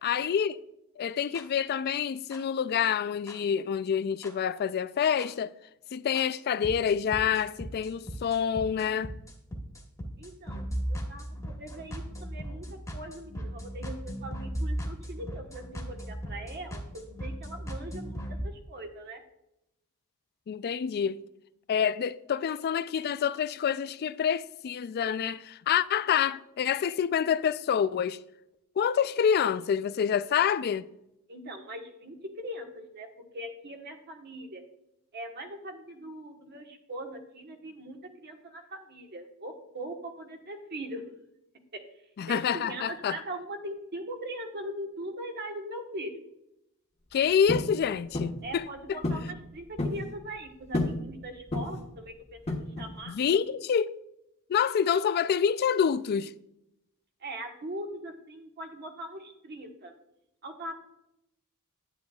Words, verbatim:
Aí é, tem que ver também se no lugar onde, onde a gente vai fazer a festa, se tem as cadeiras já, se tem o som, né? Então, eu tava pra poder ver isso também, é muita coisa, menina. Eu vou ter que fazer sozinho, por isso que eu te liguei. Eu falei assim, vou ligar pra ela, eu sei que ela manja muito dessas coisas, né? Entendi. É, de- tô pensando aqui nas outras coisas que precisa, né? Ah, tá. Essas cinquenta pessoas. Quantas crianças, você já sabe? Então, mais vinte crianças, né? Porque aqui é minha família. É mais a família do, do meu esposo aqui, né? Tem muita criança na família. Ou pouco para poder ter filho. Minhas cunhadas, cada uma tem cinco crianças em tudo a idade do meu filho. Que isso, gente? É, pode botar umas trinta crianças aí, com os amiguinhos da escola, que também tô pensando em chamar. Vinte? Nossa, então só vai ter vinte adultos. É, adultos assim, pode botar uns trinta. Eu tava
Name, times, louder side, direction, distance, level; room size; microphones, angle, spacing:
voice 1, 0.0-0.6 1.0-5.5 5.9-9.1 20.5-21.2 21.7-28.2 28.8-30.9 42.2-43.2 47.1-48.6 53.1-53.9 54.5-56.3, left 7 dB, 45° left, 0.3 m, -27 dB
sound 1, 1.4-1.5 2.3-2.4 3.3-3.4 4.2-4.3 5.2-5.3 6.2-6.3 6.6-18.4, equal, 15° left, 1.5 m, -37 dB
voice 2, 10.2-10.6 10.9-12.7 12.9-19.2 31.3-33.1 33.3-34.6 35.1-41.0 41.7-41.8 42.2-46.2 48.4-53.2 57.2-59.9 60.4-60.8, right 1 dB, 50° right, 1.2 m, -41 dB
sound 2, 47.5-47.7 48.1-48.4 49.0-49.3 49.6-50.0 50.7-51.0 51.5-51.9 52.5-52.9, left 2 dB, 30° left, 1.1 m, -30 dB
10.5 x 9.4 x 2.3 m
head